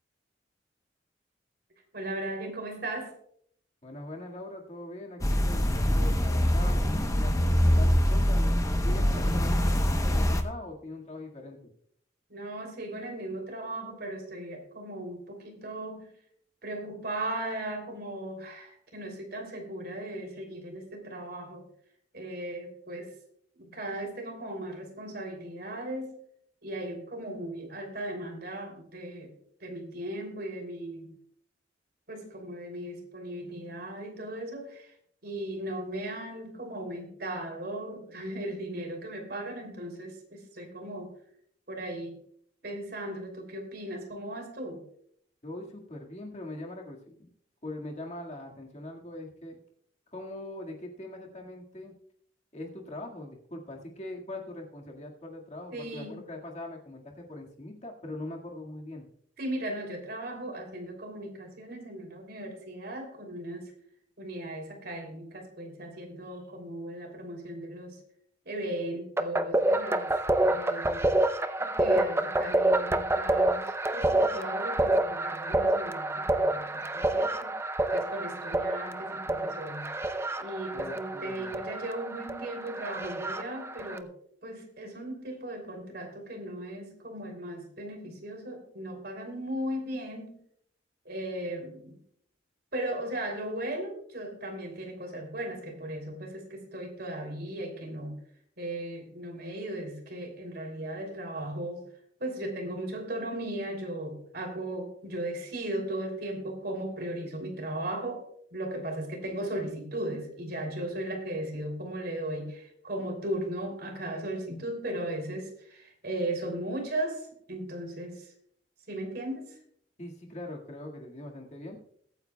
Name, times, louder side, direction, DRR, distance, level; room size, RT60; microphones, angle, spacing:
voice 1, 1.9-3.1 12.3-16.1 16.6-21.6 22.1-23.1 23.6-26.1 26.6-29.3 29.6-31.1 32.1-34.9 35.2-41.1 41.7-42.2 42.6-44.8 55.7-56.2 59.4-63.7 64.2-68.0 68.5-71.2 71.6-73.6 73.9-77.6 77.9-79.9 80.4-84.1 84.4-90.4 91.0-92.0 92.7-98.1 98.6-101.8 102.2-108.2 108.5-118.3 118.9-119.5, right 1 dB, 60° right, 3 dB, 3.0 m, -37 dB
voice 2, 3.8-8.5 8.8-11.6 45.4-47.3 47.6-49.6 50.1-51.9 52.5-59.1 80.7-81.7 120.0-121.8, left 1 dB, 40° left, 0 dB, 1.9 m, -42 dB
sound 1, 5.2-10.4, equal, 20° left, 0.9 m, -24 dB
sound 2, 69.2-84.0, right 1 dB, 15° right, 0.6 m, -28 dB
22.0 x 9.2 x 2.3 m, 0.65 s
head